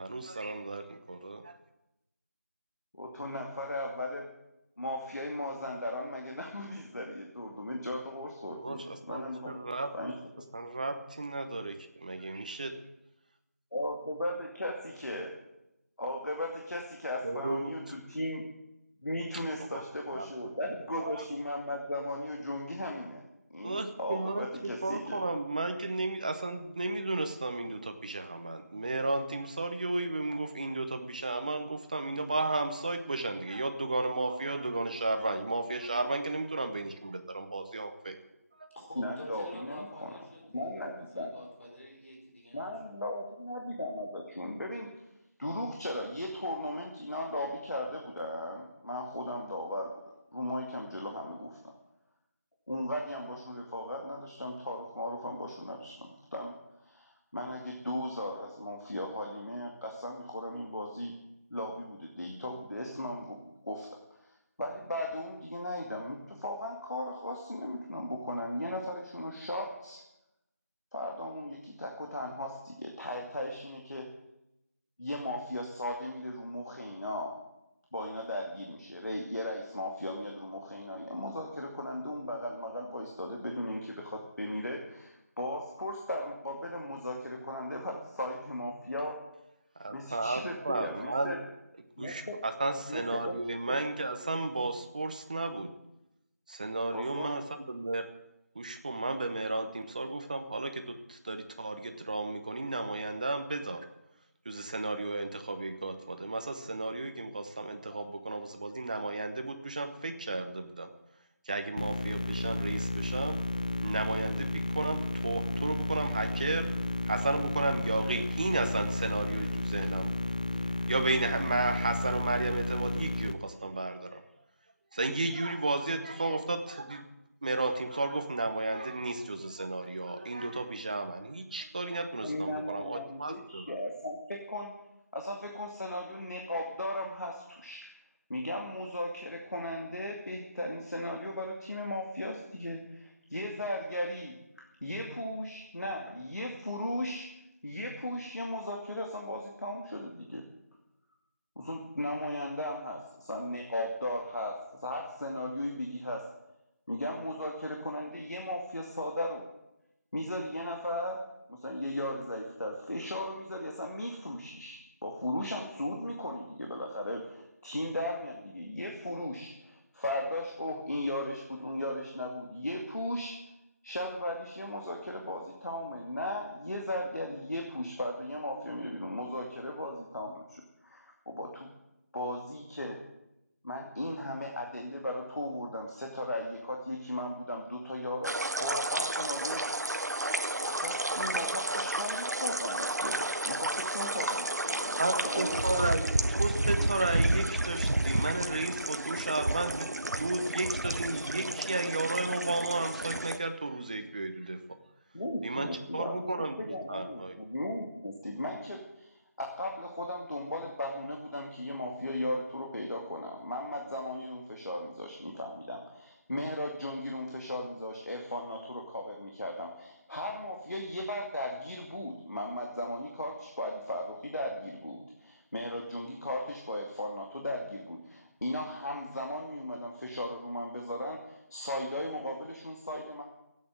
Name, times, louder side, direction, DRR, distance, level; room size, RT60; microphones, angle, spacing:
voice 1, 0.0-1.5 8.6-9.9 10.5-12.7 17.2-17.8 19.7-19.8 20.1-20.5 20.9-21.2 23.6-38.2 38.6-38.7 89.8-91.3 92.0-95.7 96.5-98.1 98.5-103.8 104.4-110.9 111.5-113.4 113.8-116.7 117.0-120.1 120.6-124.2 124.9-127.0 127.4-133.7 195.0-199.9 200.2-204.6 205.4-207.4, right 2 dB, 30° right, 7 dB, 1.0 m, -33 dB
voice 2, 2.9-4.3 4.8-9.7 9.9-10.5 13.7-15.3 16.0-18.4 19.0-23.2 23.5-25.2 39.0-40.1 40.5-41.3 42.5-44.9 45.4-49.9 50.3-51.7 52.7-56.5 56.8-61.1 61.5-64.0 64.6-70.0 70.9-74.1 75.0-77.4 77.9-89.2 89.9-91.4 92.0-92.4 92.9-93.4 93.7-93.8 96.9-97.3 132.2-134.7 135.1-137.9 138.3-147.3 147.6-150.4 151.6-156.3 156.9-159.5 160.1-173.3 173.8-181.7 182.1-183.0 183.6-189.6 190.6-195.9 205.1-233.2, left 1 dB, 75° left, 1 dB, 2.2 m, -36 dB
voice 3, 38.7-40.7 41.1-42.7, equal, 50° left, -2 dB, 4.7 m, -46 dB
sound 1, 111.8-123.3, left 2 dB, 30° left, 0.5 m, -32 dB
Stefan a frog from Poland., 188.2-203.4, right 1 dB, 85° right, 1.0 m, -31 dB
11.5 x 8.8 x 9.0 m, 0.90 s
figure-of-eight pair, 170°, 9 cm